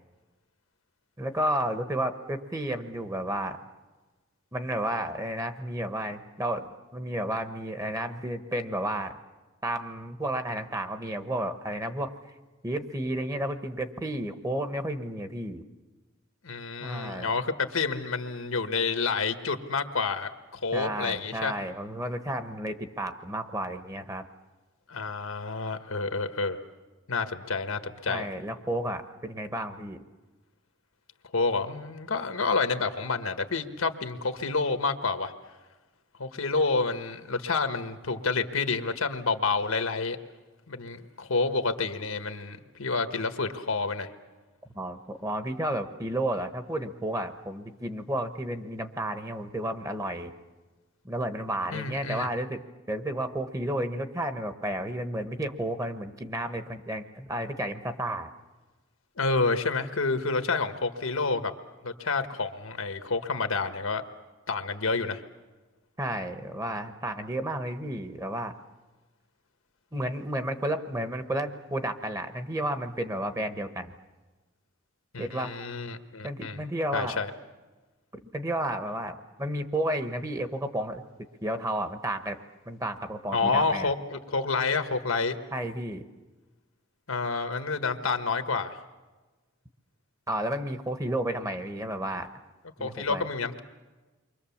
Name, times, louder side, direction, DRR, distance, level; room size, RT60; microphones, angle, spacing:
voice 1, 1.2-3.6 4.5-9.1 9.6-12.1 12.6-15.6 16.8-17.3 20.7-24.2 28.1-30.0 44.7-50.3 51.0-52.6 52.9-58.3 66.0-68.5 69.9-73.9 75.2-75.6 76.2-77.2 78.1-81.0 81.4-82.4 82.7-83.9 85.5-86.0 90.3-92.3 92.8-93.3, right 1 dB, 15° right, 8 dB, 1.1 m, -32 dB
voice 2, 16.4-21.5 24.9-26.6 27.1-28.3 31.3-35.3 36.2-40.2 40.7-44.1 51.7-52.3 59.2-61.5 61.8-64.0 64.5-65.2 75.1-76.6 76.9-77.3 83.3-85.4 87.1-88.8 92.8-93.6, left 4 dB, 85° left, 8 dB, 1.4 m, -29 dB
29.0 x 23.5 x 7.2 m, 1.2 s
head